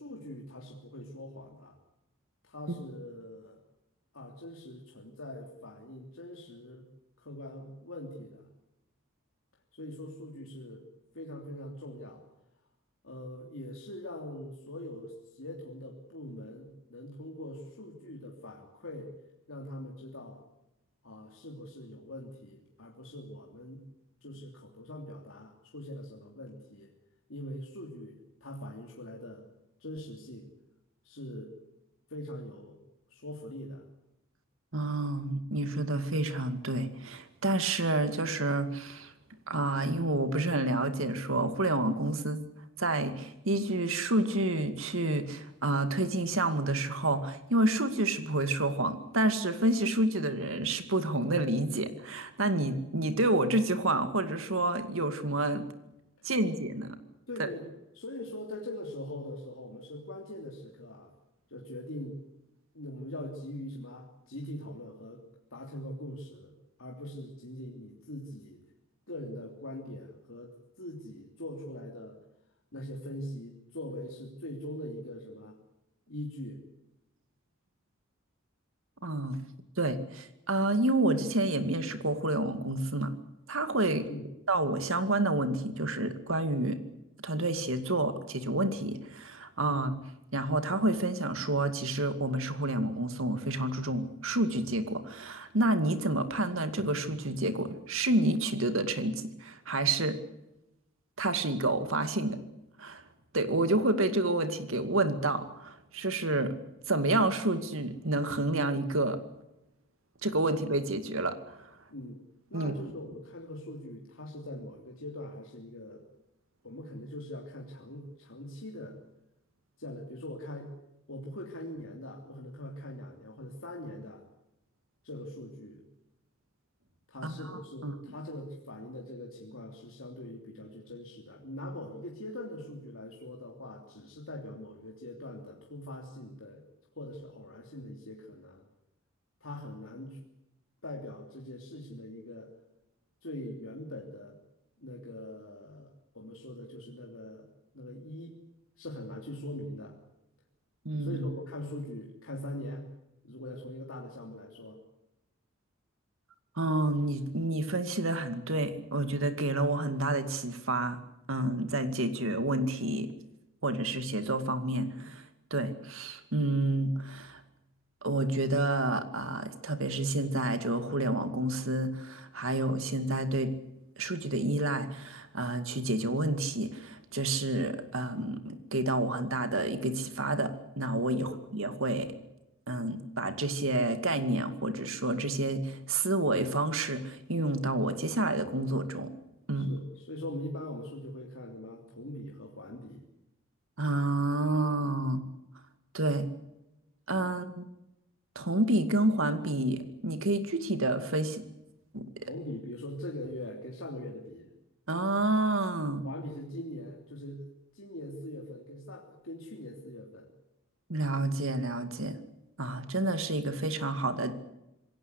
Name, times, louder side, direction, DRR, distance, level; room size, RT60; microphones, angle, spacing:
voice 1, 0.0-1.8 2.4-3.6 4.1-6.9 7.2-8.5 9.7-10.9 11.1-12.2 13.0-19.1 19.5-20.4 21.0-23.9 24.2-26.9 27.3-29.4 29.8-30.5 31.0-31.6 32.1-32.8 33.1-33.8 57.3-57.7 57.9-61.1 61.5-62.2 62.7-65.2 65.5-66.5 66.8-68.6 69.1-72.2 72.7-75.6 76.1-76.6 84.1-84.3 111.9-112.2 112.5-116.0 116.6-119.0 119.8-120.7 121.1-124.2 125.0-125.8 127.1-136.6 137.0-138.6 139.4-140.2 140.8-142.5 143.2-144.4 144.8-145.9 146.1-147.5 147.7-148.4 148.8-150.0 151.0-152.9 153.2-154.8 181.1-181.3 189.5-193.0 197.2-197.3 202.2-204.5 206.0-207.5 207.7-210.3, left 1 dB, 75° left, -1 dB, 3.2 m, -42 dB
voice 2, 34.7-39.1 39.5-42.4 42.8-55.6 56.2-57.0 79.0-79.4 79.8-83.1 83.5-84.1 84.5-86.8 87.2-90.0 90.3-100.2 101.2-102.4 102.8-103.0 103.3-106.6 106.9-109.2 110.2-111.7 112.5-112.7 127.2-127.4 127.8-127.9 150.8-151.3 156.6-161.0 161.3-163.1 163.6-165.2 165.5-167.4 168.0-173.5 174.0-182.1 182.7-189.1 189.5-189.7 193.8-195.2 195.9-196.3 197.1-197.6 198.4-201.4 201.9-202.3 204.9-206.0 210.9-212.2 212.6-214.3, right 2 dB, 70° right, 10 dB, 2.3 m, -29 dB
26.5 x 17.0 x 8.2 m, 0.90 s
head